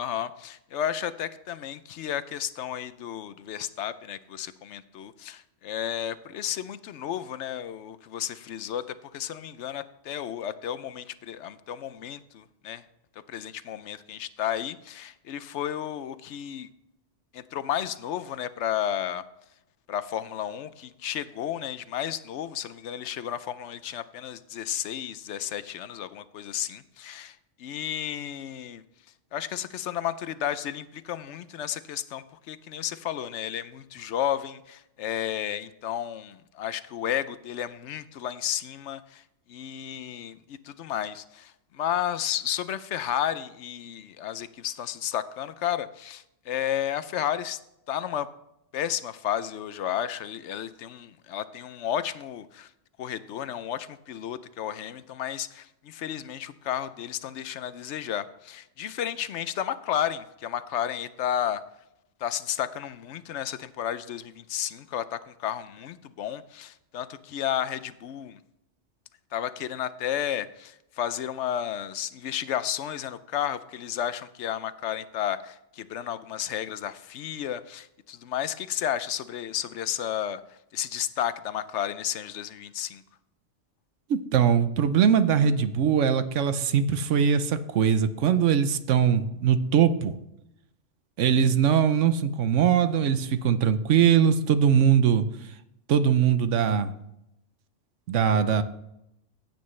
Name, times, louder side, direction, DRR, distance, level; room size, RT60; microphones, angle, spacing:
voice 1, 0.0-12.8 13.3-16.7 17.3-19.2 19.9-28.8 29.3-39.2 39.5-47.6 47.9-48.3 48.7-52.7 53.0-61.6 62.2-68.4 69.3-80.4 80.7-83.0, left 10 dB, 75° left, 14 dB, 0.9 m, -32 dB
voice 2, 84.1-90.1 91.2-95.2 95.9-96.9 98.1-98.6, right 8 dB, 75° right, 12 dB, 1.1 m, -21 dB
15.5 x 8.8 x 3.2 m, 0.84 s
omnidirectional pair, 1.3 m